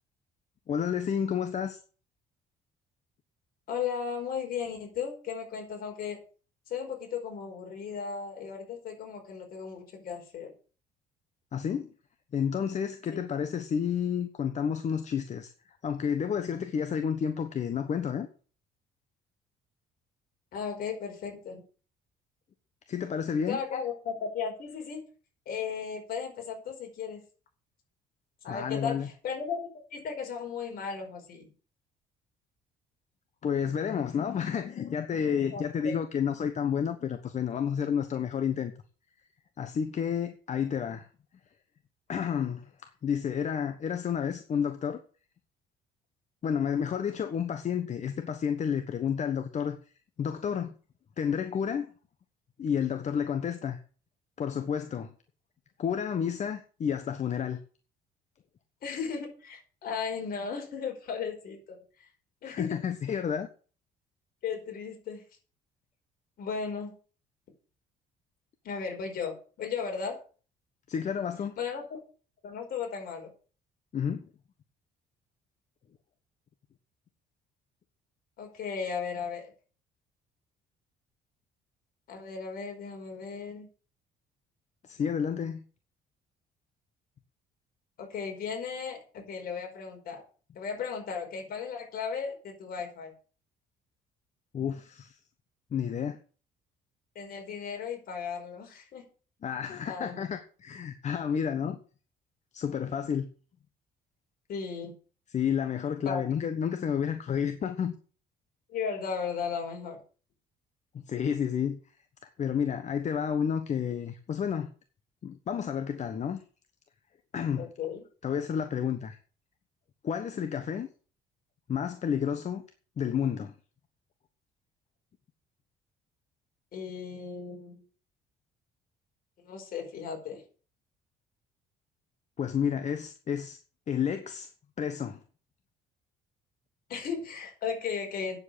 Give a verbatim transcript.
Hola, Lesin, ¿cómo estás? Hola, muy bien. ¿Y tú qué me cuentas? Aunque soy un poquito como aburrida y ahorita estoy como que no tengo mucho que hacer. ¿Así? Entonces, ¿qué te Sí. parece si contamos unos chistes? Aunque debo decirte que ya hace algún tiempo que no cuento, ¿eh? Ah, ok, perfecto. ¿Sí te parece Claro, bien? claro, fantasía. Sí, sí, sí. Eh, puedes empezar tú si quieres. A ver qué Vale, tal. vale. Pero no me dijiste que son muy malos o así. Pues veremos, ¿no? Ya te, ya te digo Ok. que no soy tan bueno, pero pues bueno, vamos a hacer nuestro mejor intento. Así que ahí te va. Dice, era, érase una vez un doctor, bueno, me- mejor dicho, un paciente. Este paciente le pregunta al doctor, doctor, ¿tendré cura? Y el doctor le contesta, por supuesto, cura, misa y hasta funeral. Ay, no, pobrecito. Sí, ¿verdad? Qué triste. Bueno, a ver, voy yo. Voy yo, ¿verdad? Sí, claro, vas tú. Bueno, no, estuvo- no estuvo tan malo. Ujú. Ok, a ver, a ver. A ver, a ver, déjame ver. Sí, adelante. Ok, viene. Ok, le voy a preguntar. Te voy a preguntar, ok, ¿cuál es la clave de tu Wi-Fi? Uf, ni idea. Tener dinero y pagarlo. Ah, Ah, ah, mira, ¿no? Súper fácil. sí. Sí, la mejor clave. Vale. Nunca, nunca se me hubiera ocurrido. Sí, verdad, verdad, la mejor. Sí, sí, sí. Pero mira, ahí te va uno que, pues bueno, vamos a ver qué tal, ¿no? Ok. Te voy a hacer la pregunta. ¿Cuál es el café más peligroso del mundo? Y no sé, fíjate. Pues mira, es, es el expreso. Ok, ok,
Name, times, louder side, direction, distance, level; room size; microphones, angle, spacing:
voice 1, 0.7-1.8 11.5-11.9 12.3-18.3 22.9-23.6 28.5-29.1 33.4-38.7 39.6-41.1 42.1-42.7 43.0-45.0 46.4-49.8 50.2-50.7 51.2-51.9 52.6-53.8 54.4-55.1 55.8-57.6 62.4-63.5 70.9-71.6 73.9-74.3 84.8-85.6 94.5-95.2 95.7-96.2 99.4-101.8 102.5-103.3 105.3-107.9 111.1-111.8 112.2-114.7 115.2-116.4 117.3-117.7 118.2-119.2 120.0-120.9 121.7-122.6 123.0-123.5 132.4-133.6 133.9-134.5 134.8-135.2, left 7 dB, 45° left, 1.3 m, -30 dB
voice 2, 3.7-6.2 6.7-10.5 13.1-13.2 20.5-21.6 23.5-25.0 25.5-27.2 28.4-31.5 35.5-35.9 58.8-61.8 62.4-62.8 64.4-65.2 66.4-67.0 68.6-70.2 71.6-72.0 72.4-73.3 78.4-79.5 82.1-83.7 88.0-90.2 90.6-93.1 97.2-99.1 99.9-100.2 104.5-104.9 106.1-106.2 108.7-110.0 117.6-118.0 126.7-127.8 129.4-130.4 136.9-138.4, left 6 dB, 60° left, 5.3 m, -36 dB
9.6 x 7.7 x 8.2 m
cardioid pair, 110°, 17 cm